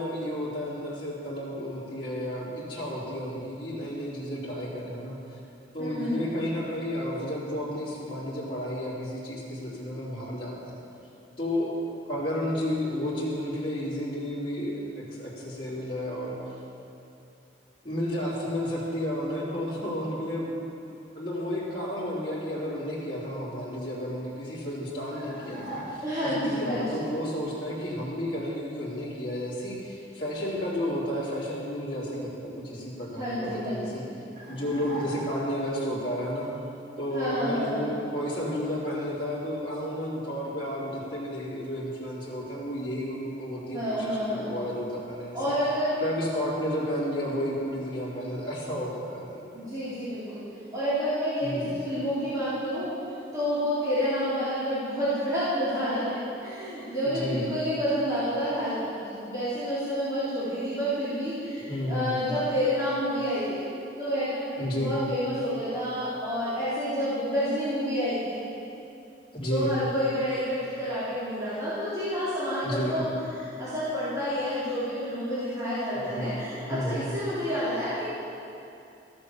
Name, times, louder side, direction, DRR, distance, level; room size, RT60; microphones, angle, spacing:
voice 1, 0.0-5.2 5.7-10.5 11.4-11.8 12.0-16.4 17.8-20.5 21.1-34.0 34.5-36.5 37.0-45.5 46.0-49.4 51.4-51.8 57.0-57.5 61.7-62.2 64.6-65.0 69.3-69.8 72.6-73.1 75.9-76.4 76.7-77.1, equal, 30° left, -9 dB, 3.2 m, -32 dB
voice 2, 5.8-6.3 26.0-26.8 33.2-34.0 37.1-37.8 43.7-44.5 45.3-45.9 49.5-50.4 50.7-53.0 53.3-63.6 64.0-64.5 64.7-68.4 69.5-73.1 73.4-78.0, equal, 20° right, -13 dB, 3.3 m, -29 dB
Weird Build, 25.1-26.3 34.4-35.7, right 1 dB, 45° right, 2.5 m, -39 dB
14.5 x 7.6 x 7.3 m, 2.7 s
head